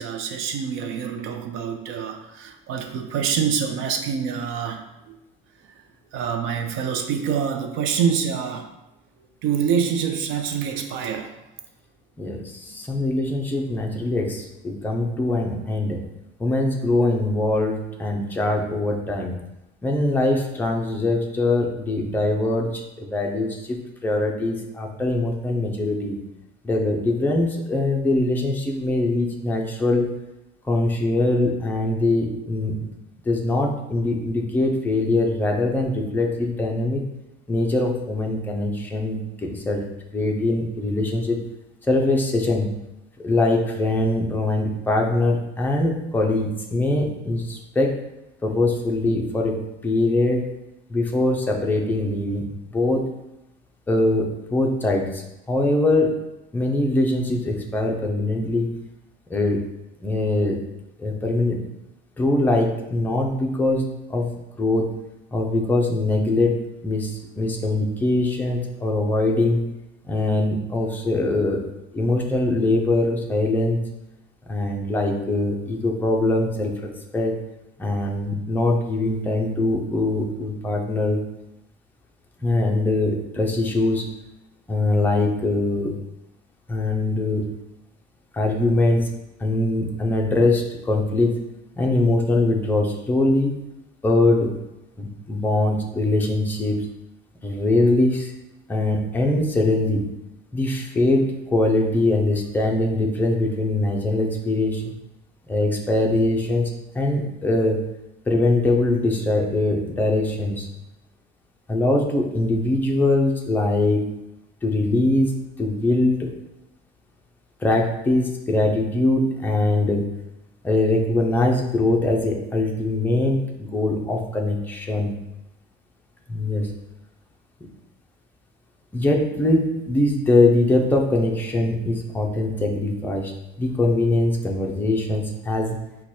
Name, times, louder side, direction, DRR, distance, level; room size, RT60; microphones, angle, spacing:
voice 1, 0.0-4.8 5.1-5.2 6.1-8.7 9.4-11.3, right 7 dB, 85° right, 5 dB, 0.6 m, -26 dB
voice 2, 12.2-16.0 16.4-19.3 19.8-26.2 26.6-30.1 30.7-32.9 33.3-37.0 37.5-39.8 40.1-41.4 41.9-42.7 43.2-48.0 48.4-49.6 49.8-50.5 50.9-52.4 52.7-53.1 53.9-55.2 55.5-56.1 56.5-58.8 59.3-59.6 60.0-60.6 61.0-61.6 62.2-64.9 65.3-66.5 66.8-69.6 70.1-71.6 71.9-73.8 74.5-76.7 77.1-77.4 77.8-81.2 82.4-84.1 84.7-86.0 86.7-87.5 88.3-89.1 89.4-91.3 91.8-93.5 94.0-94.5 95.0-96.9 97.4-98.3 98.7-100.0 100.5-104.8 105.5-106.7 106.9-107.8 108.3-110.7 111.7-114.1 114.6-116.3 117.6-120.0 120.6-125.1 126.3-126.7 128.9-133.3 133.6-135.8, left 2 dB, 10° left, 0 dB, 0.4 m, -22 dB
4.6 x 2.2 x 4.2 m, 0.93 s
cardioid pair, 175°, 20 cm